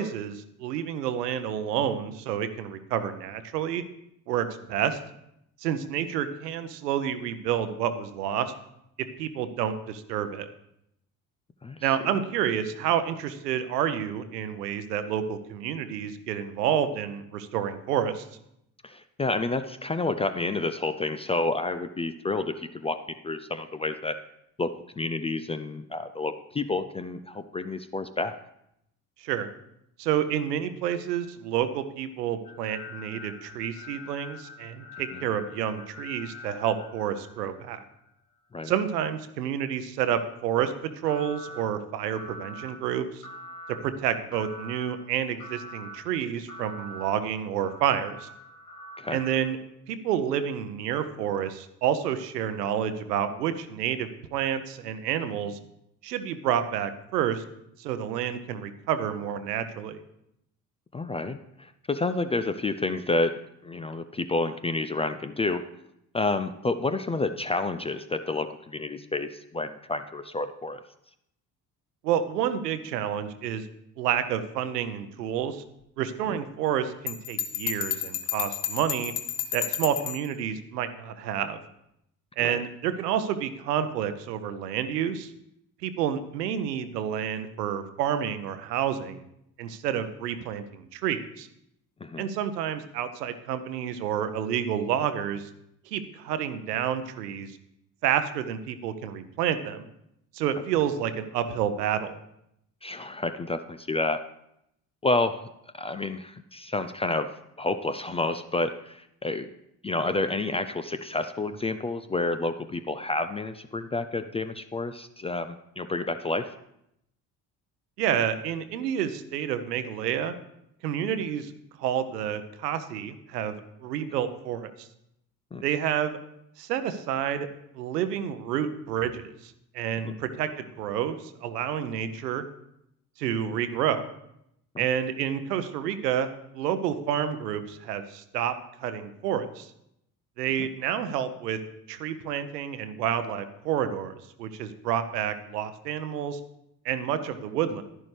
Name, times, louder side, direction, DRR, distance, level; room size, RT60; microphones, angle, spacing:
voice 1, 0.0-3.8 4.3-5.0 5.6-8.5 9.2-10.5 11.8-18.3 29.2-29.5 30.0-37.8 38.6-40.7 41.0-43.3 43.8-48.3 49.1-49.6 49.9-55.6 56.0-57.4 57.8-60.0 72.0-73.7 74.0-75.6 76.0-79.1 79.5-81.6 82.4-85.3 85.8-89.2 89.6-91.5 92.2-95.5 95.9-97.5 98.0-99.9 100.3-102.2 118.0-120.3 120.8-121.5 121.8-124.9 125.6-126.2 126.6-127.5 127.7-132.4 133.2-134.0 134.8-138.5 138.8-139.7 140.4-141.6 141.9-146.4 146.8-147.8, right 9 dB, 85° right, 11 dB, 0.8 m, -29 dB
voice 2, 18.8-23.0 23.2-24.2 24.6-28.4 35.1-35.2 38.5-38.7 49.0-49.2 60.9-65.6 66.1-70.8 76.3-76.4 82.4-82.6 92.0-92.2 102.8-104.2 105.0-105.4 105.7-107.3 107.6-109.5 109.8-116.5 125.5-125.6 130.0-130.2 134.7-134.8 140.6-140.7, left 2 dB, 15° left, 10 dB, 0.3 m, -29 dB
sound 1, 32.4-37.8 41.1-41.6 42.1-42.7 43.2-43.8 44.3-44.9 45.4-46.0 46.5-47.0 47.6-49.4, left 1 dB, 90° left, 1.5 m, -44 dB
Bell, 77.1-80.3, left 10 dB, 60° left, 1.1 m, -31 dB
11.0 x 10.5 x 3.3 m, 0.79 s
hypercardioid pair, 55°, 48 cm